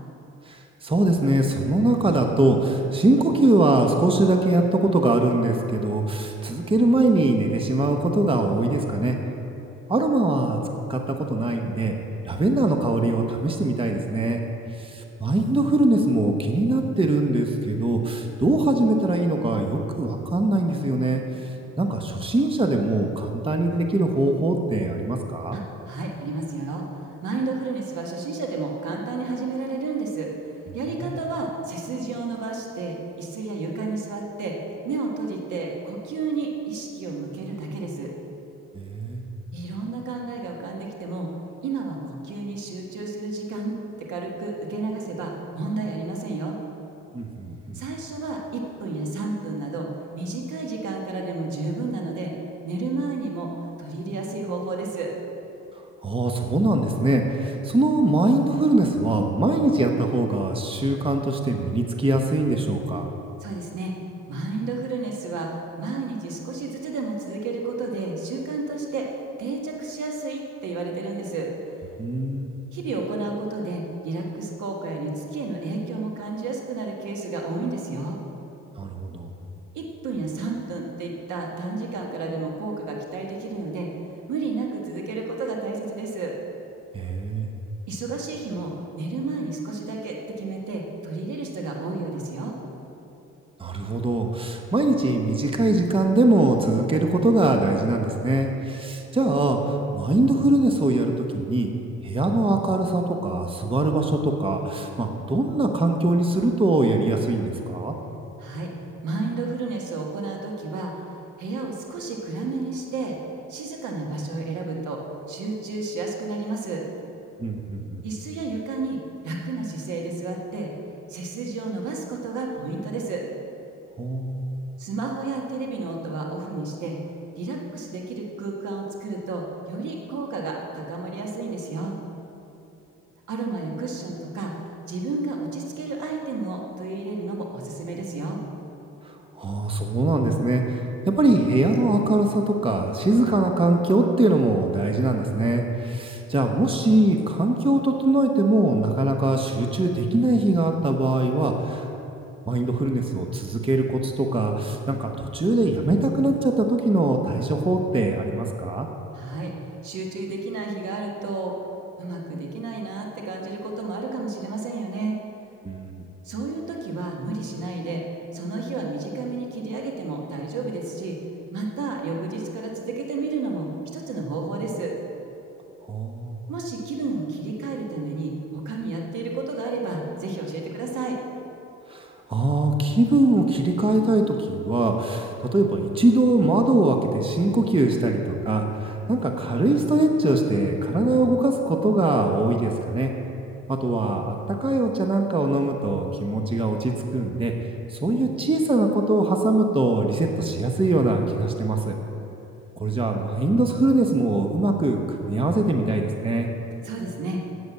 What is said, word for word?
そうですね。その中だと、深呼吸は少しだけやったことがあるんですけど、続ける前に寝てしまうことが多いですかね。アロマは使ったことないんで、ラベンダーの香りを試してみたいですね。マインドフルネスも気になってるんですけど、どう始めたらいいのかよくわかんないんですよね。なんか初心者でも簡単にできる方法ってありますか？あ、はい、ありますよ。マインドフルネスは初心者でも簡単に始められるんです。やり方は背筋を伸ばして椅子や床に座って目を閉じて呼吸に意識を向けるだけです。へえ。いろんな考えが浮かんできても今は呼吸に集中する時間って軽く受け流せば問題ありませんよ。うんうんうん。最初はいっぷんやさんぷんなど短い時間からでも十分なので寝る前にも取り入れやすい方法です。ああ、そうなんですね。そのマインドフルネスは毎日やった方が習慣として身につきやすいんでしょうか？そうですね。マインドフルネスは毎日少しずつでも続けることで習慣として定着しやすいって言われてるんです。うーん。日々行うことでリラックス効果や寝つきへの影響も感じやすくなるケースが多いんですよ。なるほど。いっぷんやさんぷんっていった短時間からでも効果が期待できるので無理なく続けることが大切です。へえ。忙しい日も寝る前に少しだけって決めて取り入れる人が多いようですよ。なるほど。毎日短い時間でも続けることが大事なんですね。じゃあ、マインドフルネスをやるときに、部屋の明るさとか座る場所とか、まあ、どんな環境にするとやりやすいんですか？はい。マインドフルネスを行うときは部屋を少し暗めにして静かな場所を選ぶと集中しやすくなります。うんうんうん。椅子や床に楽な姿勢で座って背筋を伸ばすことがポイントです。ほスマホやテレビの音はオフにしてリラックスできる空間を作るとより効果が高まりやすいんですよ。アロマやクッションとか自分が落ち着けるアイテムを取り入れるのもおすすめですよ。ああ、そうなんですね。やっぱり部屋の明るさとか静かな環境っていうのも大事なんですね。じゃあもし環境を整えてもなかなか集中できない日があった場合は、マインドフルネスを続けるコツとか、なんか途中でやめたくなっちゃった時の対処法ってありますか？はい。集中できない日があるとうまくできないなって感じることもあるかもしれませんよね。うん。そういう時は無理しないでその日は短めに切り上げても大丈夫ですし、また翌日から続けてみるのも一つの方法です。はもし気分を切り替えるために他にやっていることがあればぜひ教えてください。ああ、気分を切り替えたいときは、例えば一度窓を開けて深呼吸したりとか、なんか軽いストレッチをして体を動かすことが多いですかね。あとは、あったかいお茶なんかを飲むと気持ちが落ち着くんで、そういう小さなことを挟むとリセットしやすいような気がしてます。これじゃあ、マインドフルネスもうまく組み合わせてみたいですね。そうですね。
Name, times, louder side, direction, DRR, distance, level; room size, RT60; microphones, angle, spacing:
voice 1, 0.5-9.2 9.9-10.6 10.9-11.9 12.3-14.4 14.8-25.6 31.0-31.2 38.7-39.3 47.1-47.8 56.0-63.1 72.0-72.5 78.8-79.3 86.9-87.5 93.6-101.7 102.0-107.9 117.4-118.0 124.0-124.6 139.1-151.9 152.5-158.9 165.6-166.1 175.9-176.4 181.9-193.1 193.7-197.5 197.9-202.0 202.8-206.5, right 2 dB, 20° right, 4 dB, 0.9 m, -22 dB
voice 2, 25.5-34.6 34.8-38.1 39.5-41.3 41.6-43.7 44.1-46.6 47.7-49.9 50.1-52.3 52.6-53.5 53.8-55.1 63.4-63.9 64.3-71.5 72.7-78.2 79.7-83.9 84.3-86.3 87.9-92.5 108.4-108.7 109.0-111.1 111.4-113.1 113.5-115.0 115.3-116.8 118.0-120.7 121.1-123.2 124.8-127.0 127.3-132.0 133.3-138.4 159.1-159.5 159.8-161.5 162.0-165.2 166.2-168.0 168.3-171.2 171.5-174.9 176.5-181.2 206.8-207.4, right 3 dB, 75° right, 0 dB, 1.7 m, -31 dB
7.9 x 7.7 x 8.2 m, 2.9 s
cardioid pair, 90°, 30 cm